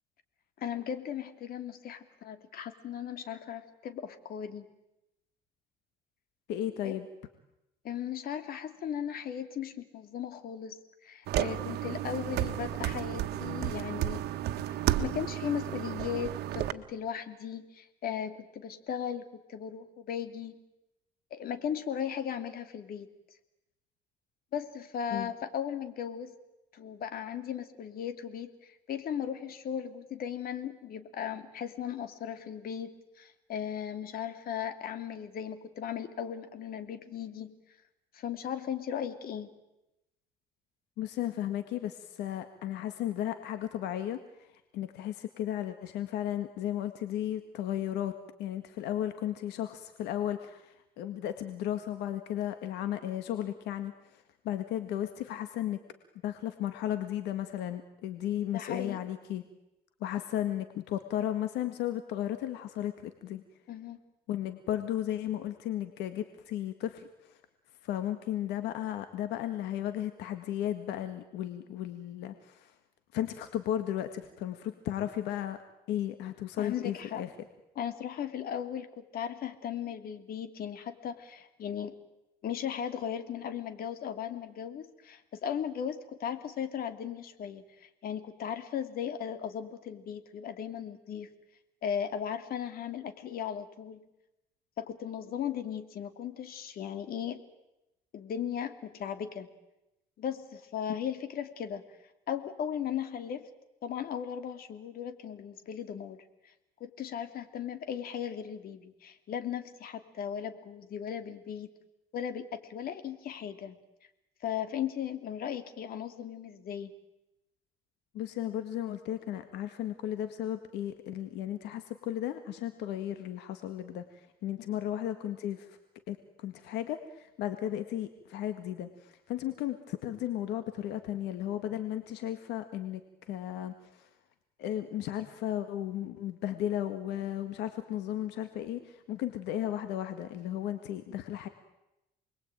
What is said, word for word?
انا بجد محتاجه النصيحه بتاعتك، حاسه ان انا مش عارفه ارتب افكاري. في ايه طيب؟ مش عارفه، حاسه ان انا حياتي مش متنظمه خالص. آه، كنت الاول بادئه حياتي يعني ما كانش في مسؤوليات، كنت لوحدي. آه، كنت بشتغل، كنت بروح وباجي. آه، ما كانش ورايا حاجه اعملها في البيت. بس ف... مم. فاول ما اتجوزت وبقى عندي مسؤوليات وبيت، بقيت لما اروح الشغل جوزي دايما بيبقى حاسس ان انا مقصره في البيت. آه، مش عارفه اعمل زي ما كنت بعمل الاول قبل ما البيبي يجي. فمش عارفه انتي رايك ايه؟ بصي انا فاهماكي، بس آه، انا حاسه ان ده حاجه طبيعيه انك تحسي بكده، علشان فعلا زي ما قلتي دي تغيرات. يعني انت في الاول كنتي شخص، في الاول بدأتي بالدراسه وبعد كده العمل، آه، شغلك يعني. بعد كده اتجوزتي، فحاسه انك داخله في مرحله جديده مثلا، دي ده مسؤوليه حقيقي. عليكي. وحاسه انك متوتره مثلا بسبب التغيرات اللي حصلت لك دي. مهم. وانك برضو زي ما قلتي انك جبتي طفل، فممكن ده بقى ده بقى اللي هيواجه التحديات بقى ال- وال, وال... فانت في اختبار دلوقتي، فالمفروض تعرفي بقى ايه هتوصلي لايه عندك في حق. الاخر. انا صراحة في الاول كنت عارفة اهتم بالبيت يعني، حتى يعني مش الحياة اتغيرت من قبل ما اتجوز او بعد ما اتجوز. بس اول ما اتجوزت كنت عارفة اسيطر على الدنيا شوية. يعني كنت عارفة ازاي اظبط البيت ويبقى دايما نظيف. آه، او عارفة انا هعمل اكل ايه على طول. فكنت منظمة دنيتي، ما كنتش يعني ايه، الدنيا متلعبكة. بس فهي الفكرة في كده. أو أول ما أنا خلفت طبعا أول أربع شهور دول كانوا بالنسبة لي دمار. كنتش عارفة أهتم بأي حاجة غير البيبي، لا بنفسي حتى ولا بجوزي ولا بالبيت ولا بالأكل ولا أي حاجة. ف... فأنتي من رأيك إيه، أنظم يومي إزاي؟ بصي انا برضو زي ما قلت لك، انا عارفه ان كل ده بسبب ايه ال... يعني انت حاسه بكل ده عشان التغير اللي حصل لك ده. ان انت مره واحده كنت في كنت في حاجه، بعد كده بقيتي في حاجه جديده. فانت ممكن تاخدي الموضوع بطريقه تانية، اللي هو بدل ما انت شايفه انك آه، مش عارفة ومتبهدلة و- ومش عارفة تنظمي، مش عارفة ايه. ممكن تبدأيها واحدة واحدة، اللي هو انت داخلة حاجة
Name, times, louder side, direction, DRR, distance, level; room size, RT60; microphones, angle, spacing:
voice 1, 0.6-4.7 6.8-6.9 7.8-14.3 14.7-20.5 21.3-23.1 24.5-26.3 26.7-37.6 38.1-39.5 58.5-59.0 63.7-64.0 76.6-77.2 77.8-82.0 82.4-91.3 91.8-94.0 94.8-97.4 98.1-99.5 100.2-101.8 102.3-103.5 103.8-106.2 106.8-111.7 112.1-113.8 114.4-116.9 124.7-124.8, left 8 dB, 60° left, 9 dB, 2.9 m, -37 dB
voice 2, 6.5-7.1 25.1-25.3 41.0-48.1 48.4-55.8 56.2-59.4 60.0-63.4 64.3-67.4 67.8-72.7 73.1-75.6 75.9-77.3 118.1-125.8 126.1-133.0 133.3-134.1 134.6-141.5, left 11 dB, 85° left, 9 dB, 1.9 m, -35 dB
sound 1, 11.3-16.7, right 13 dB, 75° right, 1.4 m, -32 dB
29.0 x 21.5 x 9.1 m, 0.92 s
cardioid pair, 110°, 17 cm